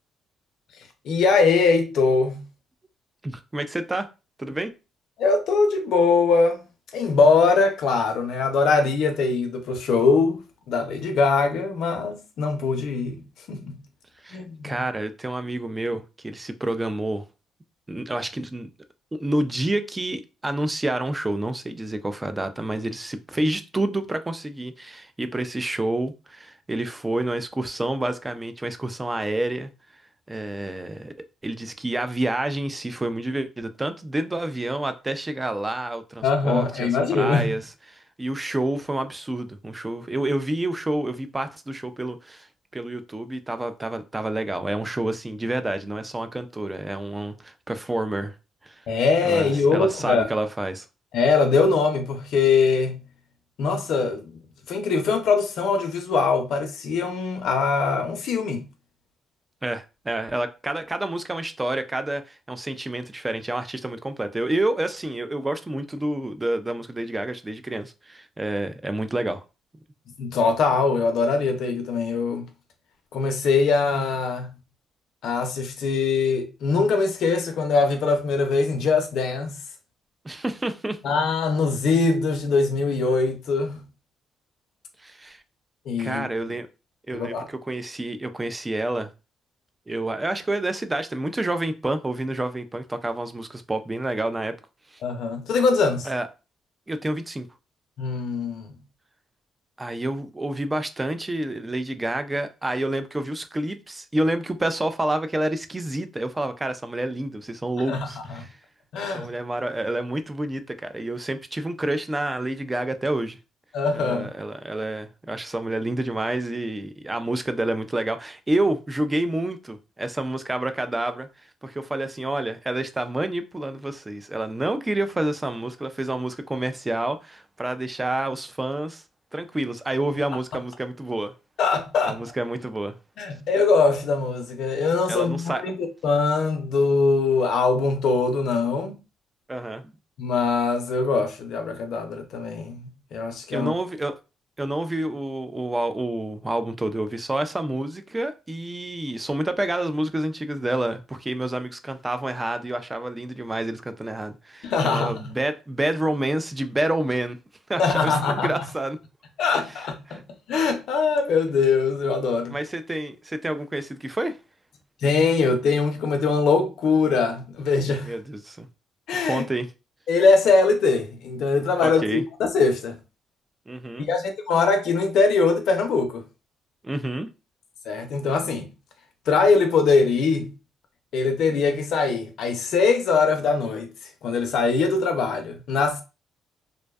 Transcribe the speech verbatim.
E aí, Heitor? Como é que você tá? Tudo bem? Eu tô de boa. Embora, claro, né? Adoraria ter ido pro show da Lady Gaga, mas não pude ir. Cara, eu tenho um amigo meu que ele se programou, eu acho que no dia que anunciaram o show, não sei dizer qual foi a data, mas ele se fez de tudo pra conseguir ir pra esse show. Ele foi numa excursão, basicamente, uma excursão aérea. É, ele disse que a viagem em si foi muito divertida, tanto dentro do avião até chegar lá, o Aham, transporte, eu as imagino. praias. E o show foi um absurdo. Um show. Eu, eu vi o show, eu vi partes do show pelo, pelo YouTube e tava, tava, tava legal. É um show assim, de verdade, não é só uma cantora, é um, um performer. É, Ela, e ela sabe o que outra, ela faz. é, ela deu nome, porque, nossa, foi incrível. Foi uma produção audiovisual, parecia um, ah, um filme. É, é, ela, cada, cada música é uma história, cada é um sentimento diferente, é um artista muito completo. Eu, eu assim, eu, eu gosto muito do, da, da música da Lady Gaga desde criança. É, é muito legal. Total, eu adoraria ter ido também. Eu comecei a a assistir. Nunca me esqueço quando eu a vi pela primeira vez em Just Dance, lá nos idos de dois mil e oito. E Cara, eu lembro, eu lembro que eu conheci, eu conheci ela. Eu, eu acho que eu era dessa idade, também, muito Jovem Pan, ouvindo Jovem Pan, que tocava umas músicas pop bem legal na época. aham. Tu tem quantos anos? É, eu tenho vinte e cinco. Hum, Aí eu ouvi bastante Lady Gaga, aí eu lembro que eu vi os clipes, e eu lembro que o pessoal falava que ela era esquisita. Eu falava, cara, essa mulher é linda, vocês são loucos. Essa mulher, é mara- ela é muito bonita, cara. E eu sempre tive um crush na Lady Gaga até hoje. Ela, aham. ela, ela é, eu acho essa mulher linda demais e a música dela é muito legal. Eu julguei muito essa música Abracadabra, porque eu falei assim, olha, ela está manipulando vocês. Ela não queria fazer essa música, ela fez uma música comercial pra deixar os fãs tranquilos. Aí eu ouvi a música, a música é muito boa. A música é muito boa. Eu gosto da música. Eu não Ela sou não sai. muito fã do álbum todo, não. Aham. Mas eu gosto de Abracadabra também. Eu acho que é Eu um. não ouvi, eu, eu não ouvi o, o, ál- o álbum todo, eu ouvi só essa música e sou muito apegado às músicas antigas dela, porque meus amigos cantavam errado e eu achava lindo demais eles cantando errado. Chamava Bad, Bad Romance de Battle Man. Eu achava isso tão engraçado. Ai, meu Deus, eu adoro. Mas você tem, você tem algum conhecido que foi? Tenho, tem um que cometeu uma loucura. Veja, Meu Deus do céu. Conta aí. ele é C L T, então ele trabalha Ok. de segunda a sexta. E Uhum. a gente mora aqui no interior de Pernambuco, Uhum. certo? Então, assim, para ele poder ir, ele teria que sair às seis horas da noite, quando ele saía do trabalho, nas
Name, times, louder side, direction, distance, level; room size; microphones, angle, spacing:
voice 1, 1.1-2.4 5.2-6.6 6.9-13.7 14.3-14.8 36.2-37.5 48.9-50.3 51.1-53.0 53.6-54.3 54.7-58.6 70.2-72.5 73.1-74.5 75.2-79.6 81.0-83.8 85.9-86.3 87.1-87.5 95.0-96.1 98.0-98.8 107.9-108.1 108.3-108.4 108.9-109.3 113.7-114.3 131.6-132.2 133.2-138.9 140.2-143.7 154.6-155.1 157.8-158.5 159.4-160.2 160.5-162.6 165.0-168.1 169.1-169.5 170.1-173.0 174.0-176.2 177.9-178.7 179.3-180.5 181.1-183.9 184.2-186.0, left 4 dB, 75° left, 0.5 m, -22 dB
voice 2, 3.2-4.1 4.4-4.7 14.2-17.2 17.9-18.7 19.1-29.7 30.3-31.1 31.4-36.9 37.2-37.6 37.9-42.5 42.7-48.3 48.6-48.7 49.2-50.9 59.6-69.4 80.2-81.0 85.0-85.4 86.0-86.7 87.1-89.1 89.9-94.5 94.9-95.0 96.0-96.3 96.9-97.5 99.8-108.6 109.0-113.4 113.9-121.3 121.6-129.0 129.3-131.3 132.0-133.0 135.1-135.6 139.5-139.8 143.5-144.1 144.6-157.4 157.7-159.0 160.1-160.2 162.5-164.4 168.0-168.7 169.2-169.7 171.8-172.2 173.7-174.1 176.8-177.3, right 1 dB, 20° right, 0.3 m, -28 dB
2.5 x 2.1 x 2.3 m
cardioid pair, 90°, 0 cm